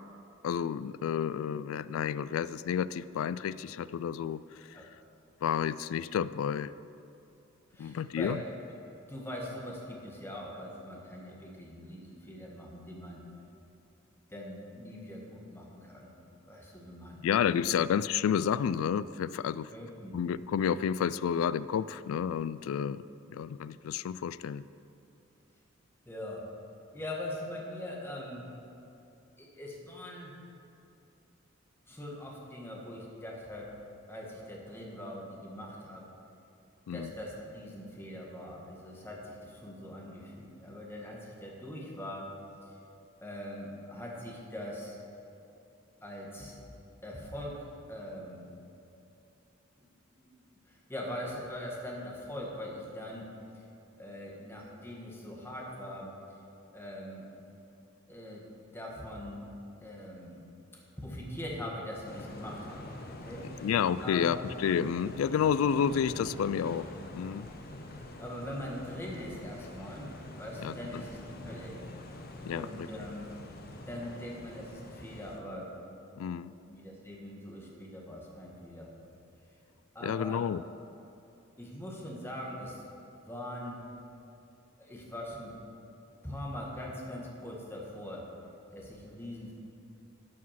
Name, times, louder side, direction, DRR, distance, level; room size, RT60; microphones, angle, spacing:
voice 1, 0.4-4.4 4.7-4.8 5.4-6.7 7.8-8.4 17.2-19.7 20.1-23.0 23.3-24.7 36.9-37.1 63.6-66.9 67.1-67.5 70.6-70.7 72.4-72.9 76.2-76.5 80.0-80.6, left 8 dB, 90° left, 17 dB, 0.3 m, -30 dB
voice 2, 7.7-8.4 9.1-13.2 14.3-16.1 16.4-17.3 19.7-20.2 26.0-26.4 26.9-28.5 29.4-30.4 31.9-33.7 34.1-36.1 36.9-42.3 42.6-42.7 43.2-45.0 46.0-46.6 47.0-48.5 49.8-49.9 50.2-53.3 54.0-56.1 56.7-57.3 58.1-58.5 58.7-59.5 59.8-60.4 60.7-62.8 63.2-63.7 64.0-64.4 68.2-70.1 70.4-71.8 72.5-73.3 73.8-75.7 76.7-78.9 79.9-80.5 81.6-82.8 83.2-83.8 84.8-85.5 86.2-88.3 88.7-89.5, left 1 dB, 10° left, -2 dB, 1.5 m, -42 dB
sound 1, 62.1-75.4, left 1 dB, 50° left, 0.9 m, -45 dB
12.0 x 6.2 x 5.8 m, 2.7 s
head